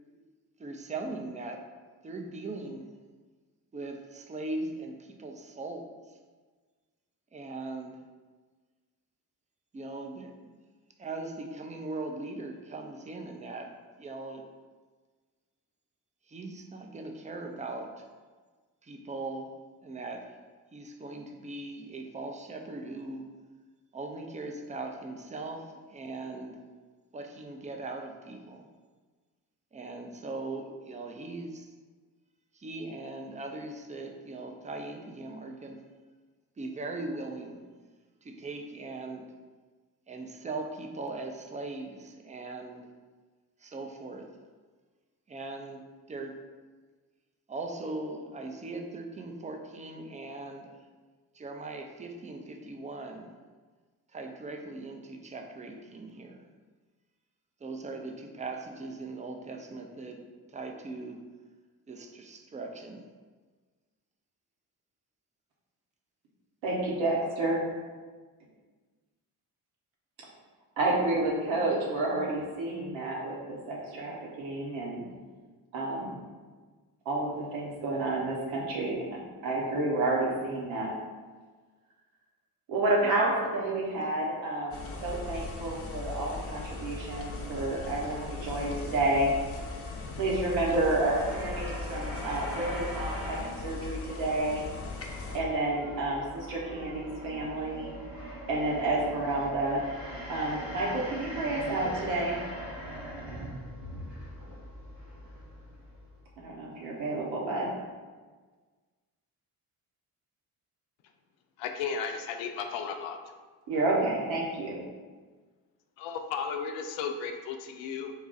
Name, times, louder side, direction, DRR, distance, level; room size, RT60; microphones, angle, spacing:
voice 1, 0.6-1.7 2.0-2.9 3.7-6.2 7.3-8.0 9.7-10.5 11.0-14.5 16.3-18.1 18.8-19.5 19.8-20.3 20.7-23.3 23.9-26.6 27.1-28.6 29.7-31.7 32.5-35.8 36.6-37.6 38.2-39.3 40.1-42.9 43.6-44.3 45.3-45.8 46.1-46.4 47.5-50.8 51.3-53.3 54.1-56.4 57.6-61.2 61.9-63.0, right 2 dB, 15° right, 3 dB, 0.5 m, -39 dB
voice 2, 66.6-67.7 70.8-75.0 75.7-76.2 77.0-79.0 79.4-80.9 82.7-89.3 90.1-94.6 95.3-97.9 98.5-99.8 100.3-102.4 106.4-107.7 113.7-114.8, right 2 dB, 70° right, -3 dB, 1.1 m, -30 dB
sound 1, 84.7-95.4, left 3 dB, 30° left, 0.6 m, -39 dB
sound 2, 90.0-106.4, equal, 90° right, 1.2 m, -42 dB
voice 3, 111.6-113.2 116.0-118.1, left 6 dB, 70° left, 6 dB, 0.6 m, -34 dB
4.1 x 2.3 x 3.9 m, 1.4 s
hypercardioid pair, 40°, 48 cm